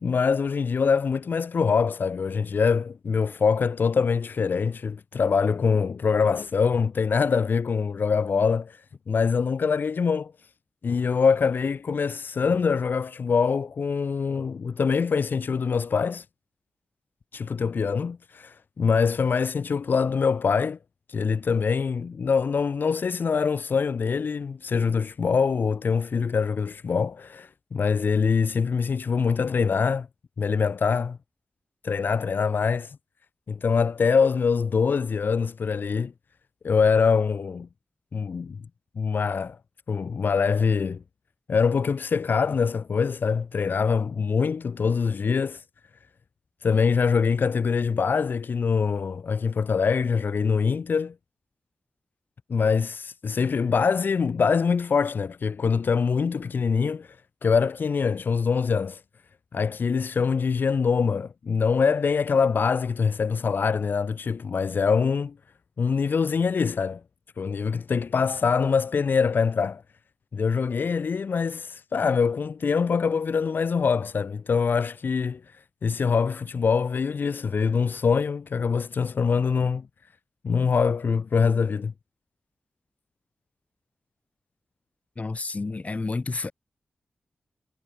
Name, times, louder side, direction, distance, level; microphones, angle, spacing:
voice 1, 0.0-10.3 10.8-16.2 17.3-20.8 21.1-30.1 30.4-31.2 31.8-33.0 33.5-36.1 36.6-37.7 38.1-38.6 39.0-39.6 39.9-41.0 41.5-45.6 46.6-51.1 52.5-57.2 57.4-59.0 59.5-65.3 65.8-67.0 67.4-69.8 70.3-79.8 80.4-81.9, left 5 dB, 70° left, 2.8 m, -24 dB
voice 2, 85.2-86.5, left 3 dB, 40° left, 6.2 m, -30 dB
cardioid pair, 60°, 4 cm